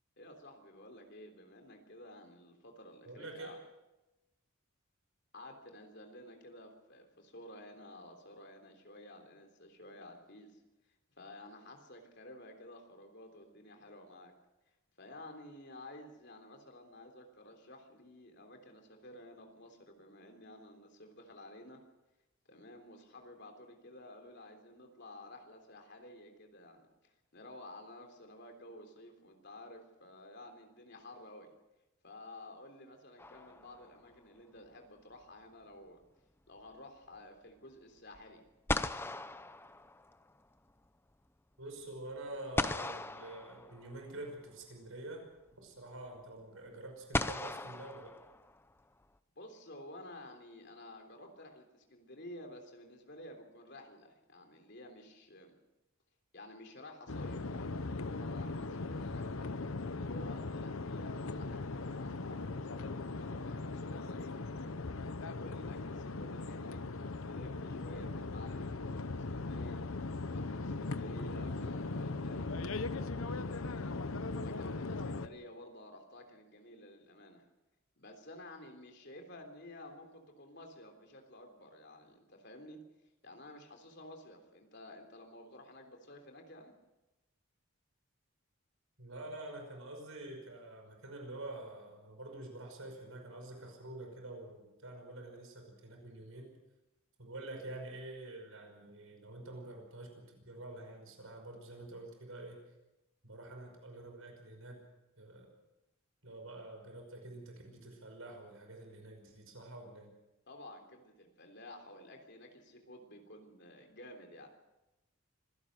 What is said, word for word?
ايه يا صاحبي، بقول لك ايه، بما انك كده عن الفترة بقول لك الأخيرة ايه. قعدت تنزل لنا كده في في صورة هنا على صورة هنا، شوية على الانستا شوية على الفيس. فيعني حاسك خاربها كده خروجات والدنيا حلوة معاك. فيعني عايز يعني مثلا عايزك ترشح لي أماكن أسافرها هنا في مصر، بما إن يعني إن الصيف دخل علينا. تمام، واصحابي بعتولي كده قالوا لي عايزين نطلع رحلة ساحلية كده يعني، نروق على نفسنا بقى، الجو صيف وانت عارف، آه، يعني الدنيا حر اوي. فقول لي مثلا كده من بعض الاماكن اللي انت بتحب تروحها هنا، لو لو هنروح آه، في الجزء الساحلي. بص هو انا من يومين كده كنت في اسكندريه. الصراحه انت لو جربت اسكندريه اسكندريه ولا لا؟ بص، هو انا يعني انا جربت رحلة اسكندرية، بس بالنسبة لي بتكون رحلة يعني اللي هي مش يعني مش رايح اصيف، اللي هو رايح مثلا اللي هو ثلاث ايام ولا حاجه كده مع مع صاحبنا وكده ومصيف. يعني باكل الاكتيفيتي اللي هناك، بلف شويه في المعالم الموجوده في اسكندريه، بخرج اسكندريه في في الخارج. Ya, ya que si no voy a tener, aguantar la في película. جامعه اسكندريه برضه رحتها، كانت جميله للامانه. بس انا يعني مش شايفها ان هي ممكن تكون مصيف بشكل اكبر، يعني انت فاهمني. يعني انا مش حاسسها مصيف. انت انت لما بتروح هناك بتصيف هناك يعني. لا لا، انا كان قصدي كمكان اللي هو انا برضو مش بروح صيف هناك. انا قصدي كخروجه كده وبتاع. انا بقول لك انا لسه كنت هناك من يومين، فبقول لك يعني ايه، يعني لو انت ما جربتهاش كنت تجربها. يعني الصراحه برضو زي ما انت قلت كده ايه، بروح انا اجرب الاكل هناك. لو بقى جربت اكيد انت كبده الفلاح والحاجات اللي هناك دي، صح ولا ايه؟ طبعا كبدة الفلاح والاكل هناك السي فود بيكون جامد يعني.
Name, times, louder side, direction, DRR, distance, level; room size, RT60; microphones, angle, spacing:
voice 1, 0.2-3.6 5.3-10.6 11.1-14.3 15.0-21.8 22.5-31.5 32.0-36.0 36.5-38.4 49.4-55.6 56.3-59.5 59.9-64.7 65.2-72.5 72.8-77.5 78.0-82.8 83.2-86.8 110.5-114.5, left 1 dB, 50° left, 4 dB, 3.5 m, -52 dB
voice 2, 3.1-3.6 41.6-48.1 89.0-96.5 97.2-102.6 103.2-104.8 105.2-105.5 106.2-110.1, right 2 dB, 75° right, 3 dB, 5.5 m, -47 dB
sound 1, 33.2-34.1 38.1-38.2 38.7-40.4 42.6-44.2 45.5-45.6 47.1-48.8, left 2 dB, 10° left, 0.6 m, -38 dB
sound 2, 57.1-75.3, left 3 dB, 75° left, 0.9 m, -39 dB
26.0 x 17.0 x 6.7 m, 1.0 s
head